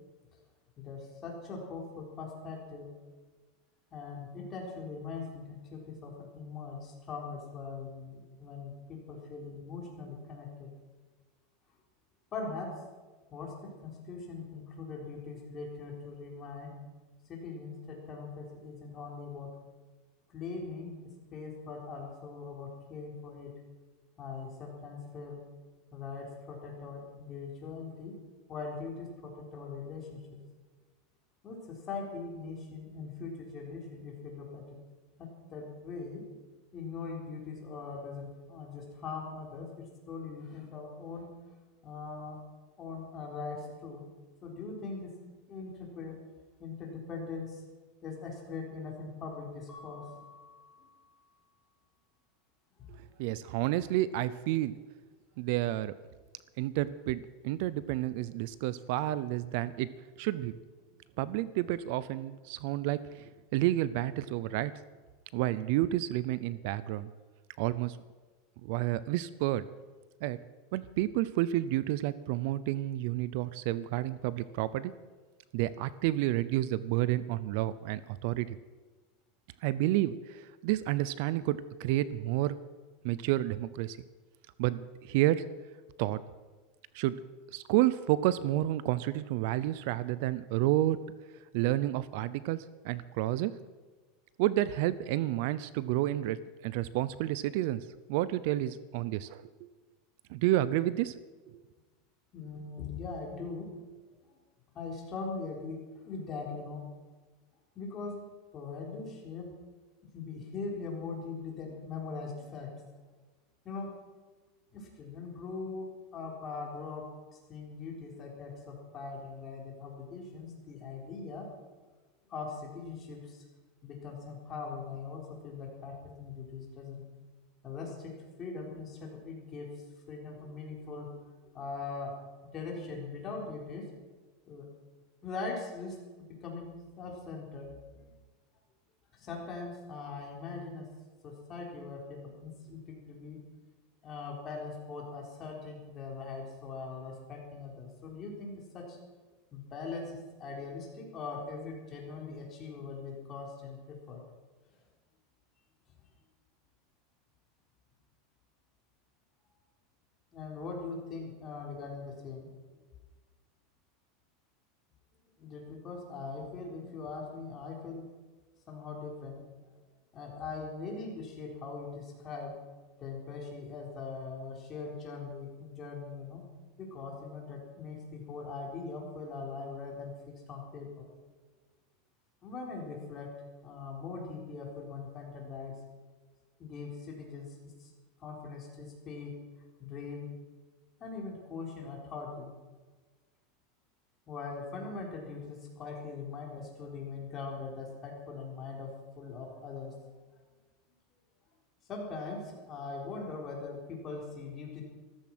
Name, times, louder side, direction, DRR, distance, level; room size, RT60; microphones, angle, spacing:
voice 1, 0.8-2.9 3.9-10.7 12.3-12.7 13.3-16.7 17.2-19.5 20.3-23.5 24.2-25.4 25.9-28.1 28.5-30.4 31.4-34.8 35.2-36.2 36.7-41.3 41.8-42.4 42.8-44.0 44.4-45.1 45.5-46.2 46.6-47.6 48.0-50.1 50.8-50.9 52.8-52.9 102.3-103.7 104.3-104.4 104.7-106.8 107.8-108.2 108.5-109.5 110.1-112.8 113.6-113.9 114.7-115.9 116.1-117.0 117.5-121.5 122.3-123.4 123.8-127.0 127.6-131.1 131.5-132.1 132.5-133.8 134.5-134.7 135.2-136.0 136.4-138.1 139.1-140.9 141.2-143.4 144.0-149.0 149.5-154.2 160.3-162.6 165.4-168.1 168.7-169.7 170.1-172.6 173.0-176.4 176.8-181.1 182.4-183.3 183.6-185.8 186.6-187.9 188.2-189.3 189.8-190.3 191.0-192.5 194.3-200.1 201.9-204.8, left 4 dB, 25° left, -1 dB, 4.0 m, -41 dB
Mallet percussion, 49.7-51.5, left 4 dB, 10° left, 4.9 m, -54 dB
voice 2, 52.9-54.7 55.4-55.9 56.6-59.9 60.2-60.5 61.2-64.7 65.3-67.1 67.6-68.0 68.6-69.6 70.2-70.4 70.7-74.9 75.5-78.6 79.6-82.6 83.0-84.0 84.6-85.4 86.0-86.2 86.9-87.2 87.5-91.0 91.5-93.5 94.4-96.4 96.6-99.7 100.3-101.1, right 15 dB, 55° right, 17 dB, 0.6 m, -30 dB
14.0 x 13.5 x 6.1 m, 1.3 s
supercardioid pair, 160°, 0 cm